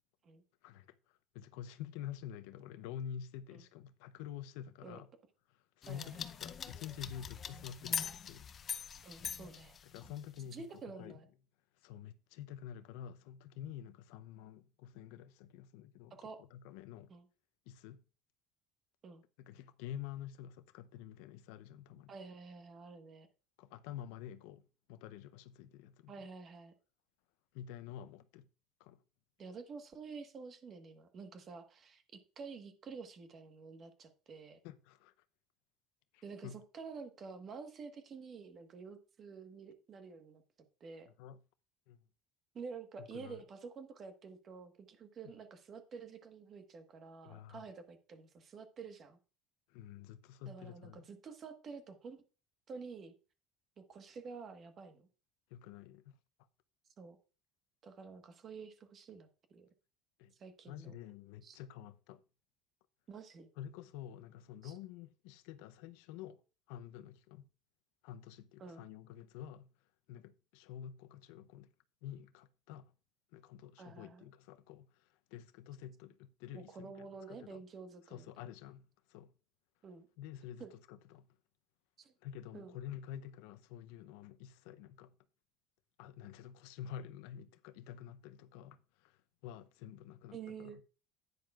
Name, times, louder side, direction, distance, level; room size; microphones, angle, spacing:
voice 1, 0.6-5.1 5.5-8.5 9.8-11.2 11.7-16.1 16.4-17.1 17.7-18.0 19.4-22.1 23.6-26.3 27.5-28.5 28.8-29.0 34.6-35.1 36.1-36.6 41.2-41.4 41.9-42.0 43.0-43.4 45.2-45.3 47.2-47.7 49.7-51.1 55.5-56.2 60.2-60.3 60.7-62.2 63.6-66.4 66.7-67.5 68.0-69.7 70.1-71.7 72.0-72.9 73.3-77.6 78.1-79.3 80.2-81.3 82.2-85.1 86.0-90.8, left 10 dB, 80° left, 0.5 m, -49 dB
sound 1, 5.8-10.4, left 7 dB, 30° left, 0.5 m, -42 dB
voice 2, 9.0-9.8 10.5-11.2 16.1-16.4 17.1-17.3 19.0-19.2 22.1-23.3 26.1-26.7 29.4-34.6 36.2-40.4 40.8-41.1 42.5-49.2 50.4-52.2 52.7-53.1 53.8-55.1 57.0-57.2 57.8-59.7 60.4-60.9 61.4-61.6 63.1-63.5 64.6-64.7 68.6-68.8 73.8-74.3 76.5-78.5 79.8-80.1 80.6-80.7 82.0-82.1 82.5-82.7 90.3-90.8, right 5 dB, 35° right, 1.3 m, -49 dB
10.5 x 9.3 x 2.4 m
cardioid pair, 140°, 0 cm